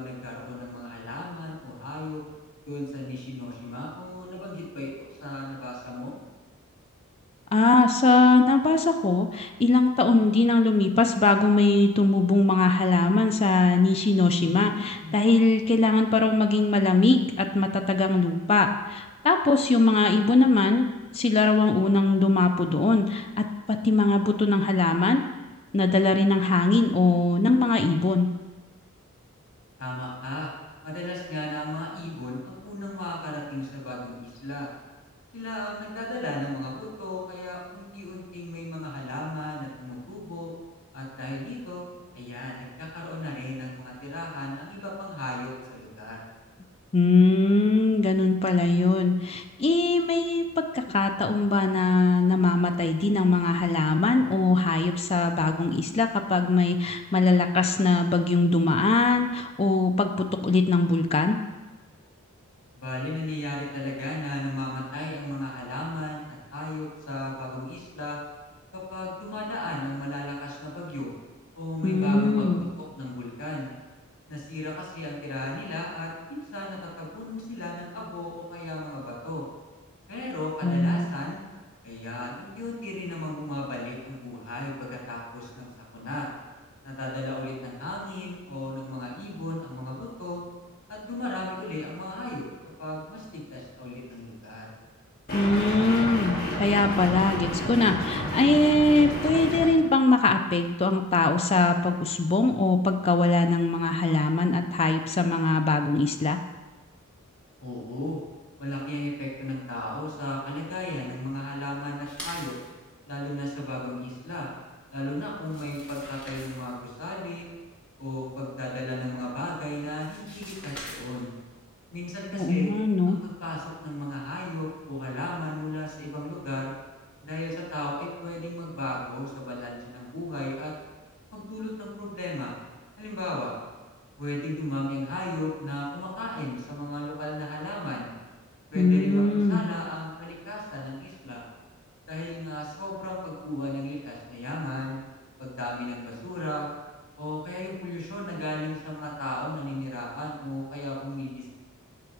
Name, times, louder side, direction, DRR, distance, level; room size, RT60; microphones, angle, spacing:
voice 1, 0.0-2.2 2.7-6.1 14.4-15.2 29.8-30.5 30.8-34.7 35.3-40.5 40.9-41.8 42.1-46.2 62.7-66.2 66.5-68.2 68.7-71.1 71.5-72.5 72.8-73.7 74.3-79.4 80.1-81.4 81.8-86.3 86.8-90.4 90.9-92.4 92.8-94.7 107.6-108.2 108.6-112.5 113.1-114.5 114.9-117.5 118.0-121.3 121.9-122.7 123.1-126.7 127.2-130.7 131.3-132.5 133.0-133.5 134.2-138.1 138.7-141.4 142.1-145.0 145.4-146.7 147.2-151.5, left 1 dB, 80° left, -2 dB, 2.3 m, -35 dB
voice 2, 7.5-20.9 21.1-25.2 25.7-28.3 46.9-61.4 71.8-72.6 80.6-81.1 95.3-106.4 122.3-123.2 138.7-139.6, left 3 dB, 25° left, 7 dB, 0.4 m, -21 dB
sound 1, 95.3-99.7, equal, 45° left, 1.8 m, -31 dB
sound 2, 112.0-112.7 114.9-115.0 115.4-116.9 119.7-121.4, equal, 5° left, 1.3 m, -43 dB
7.7 x 4.6 x 4.8 m, 1.2 s
head